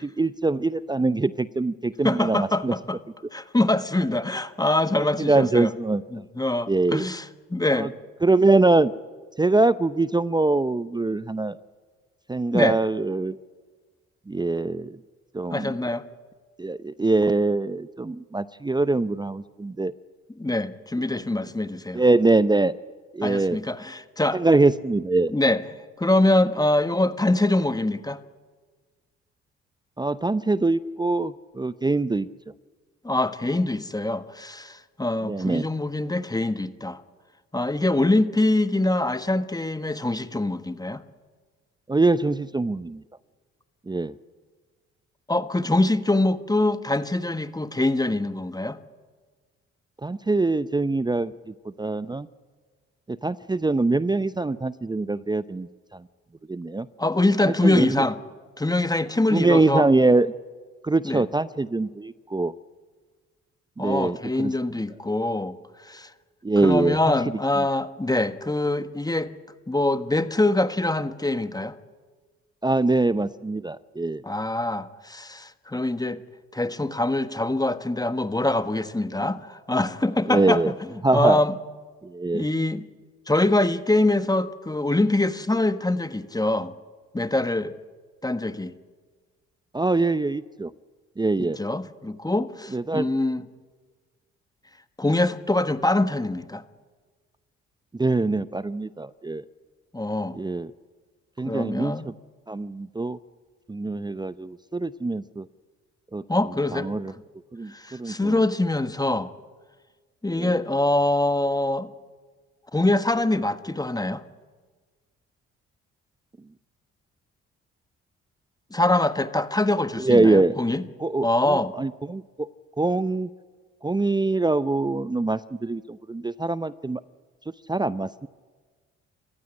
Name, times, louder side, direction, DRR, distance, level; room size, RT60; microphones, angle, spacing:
voice 1, 0.0-2.7 4.9-6.0 6.7-7.1 7.7-7.9 8.2-8.9 9.4-11.6 12.3-13.4 14.3-15.0 15.3-15.7 16.6-19.9 21.9-22.7 23.1-23.6 24.3-25.3 30.0-32.3 35.2-35.7 41.9-43.0 43.9-44.1 50.0-52.3 53.1-56.0 56.5-56.9 57.6-58.0 59.3-60.3 60.8-62.5 63.8-64.5 66.4-67.0 67.3-67.7 72.6-74.2 79.2-79.3 80.3-80.7 81.0-81.4 82.0-82.5 89.7-90.7 91.2-91.6 92.7-93.1 97.9-99.4 100.3-100.7 101.4-102.1 102.5-103.2 103.7-105.5 106.1-106.2 106.7-107.1 107.5-108.4 110.3-110.5 120.0-120.6 121.0-122.5 122.8-123.3 123.8-127.0 127.7-128.3, right 2 dB, 15° right, 16 dB, 0.6 m, -23 dB
voice 2, 2.0-3.0 3.3-5.7 6.1-7.2 7.5-7.9 12.5-12.8 15.5-16.1 20.4-22.0 23.2-24.4 25.3-25.6 26.0-28.2 33.0-37.0 37.5-41.0 45.3-48.8 57.0-58.2 58.6-59.9 61.0-61.2 63.8-65.6 65.9-66.1 66.6-69.3 69.7-71.7 74.2-76.2 76.5-80.7 81.1-81.5 82.3-82.8 83.3-86.7 87.1-87.7 88.2-88.7 91.4-93.4 95.0-96.6 99.9-100.4 101.4-102.0 106.3-106.9 107.7-109.3 110.2-111.9 112.7-114.2 118.7-120.8 121.2-121.7, left 2 dB, 10° left, 11 dB, 1.4 m, -24 dB
27.0 x 15.5 x 9.9 m, 1.5 s
hypercardioid pair, 55°, 31 cm